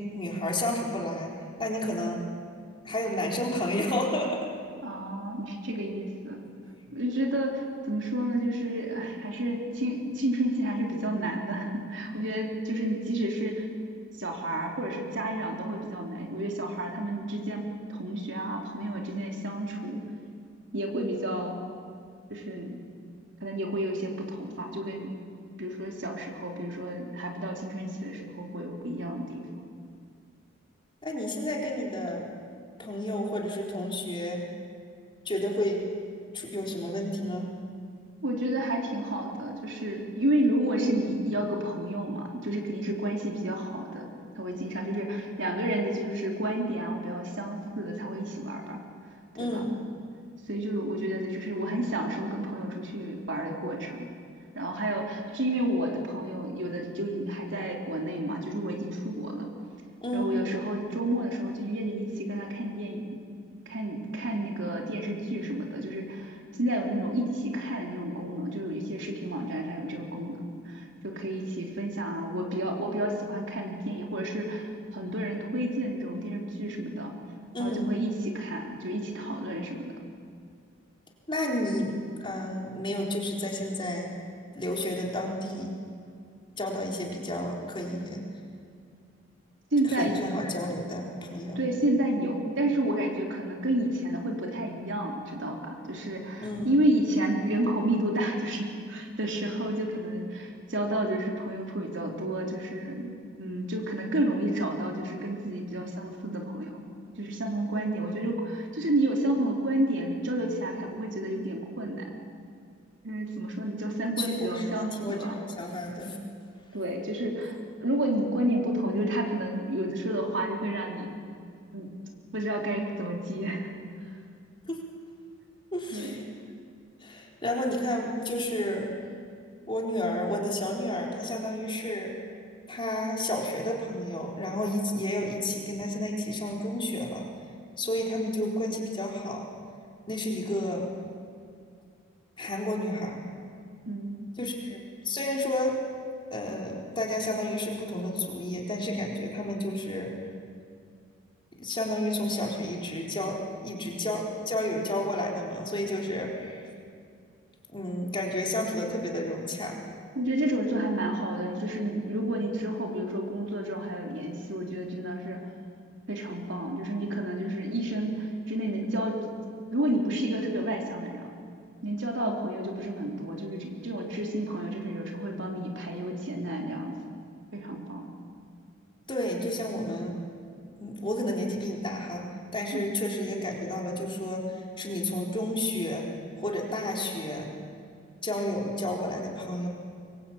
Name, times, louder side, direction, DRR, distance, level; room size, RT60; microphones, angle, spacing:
voice 1, 0.0-2.2 2.8-4.5 31.0-32.2 32.8-34.4 35.2-35.8 36.3-37.5 49.3-49.7 60.0-60.4 77.5-77.9 81.3-84.1 84.5-85.7 86.6-88.3 89.8-91.6 96.4-96.8 114.2-116.2 124.7-124.8 125.7-126.2 127.0-128.9 129.7-132.1 132.7-137.3 137.8-139.5 140.1-140.9 142.4-143.2 144.4-144.8 145.0-145.7 146.3-150.1 151.6-156.6 157.7-159.8 179.1-180.2 180.8-182.3 182.5-186.1 186.4-187.5 188.2-189.7, left 1 dB, 25° left, -1 dB, 4.1 m, -31 dB
voice 2, 4.8-6.4 6.9-13.6 14.2-20.0 20.7-21.6 22.3-22.8 23.4-25.1 25.6-29.5 38.2-44.1 44.4-48.8 49.4-49.6 50.5-54.1 54.5-59.5 60.1-63.1 63.7-77.1 77.6-79.9 89.7-90.2 91.6-106.7 107.2-112.1 113.0-115.4 116.7-121.1 121.7-121.9 122.3-123.7 125.9-126.3 143.9-144.2 160.2-165.4 166.1-169.2 169.7-171.2 171.8-177.0 177.5-178.1 182.7-182.9, right 1 dB, 65° right, 1 dB, 3.7 m, -30 dB
24.5 x 23.5 x 8.9 m, 2.3 s
head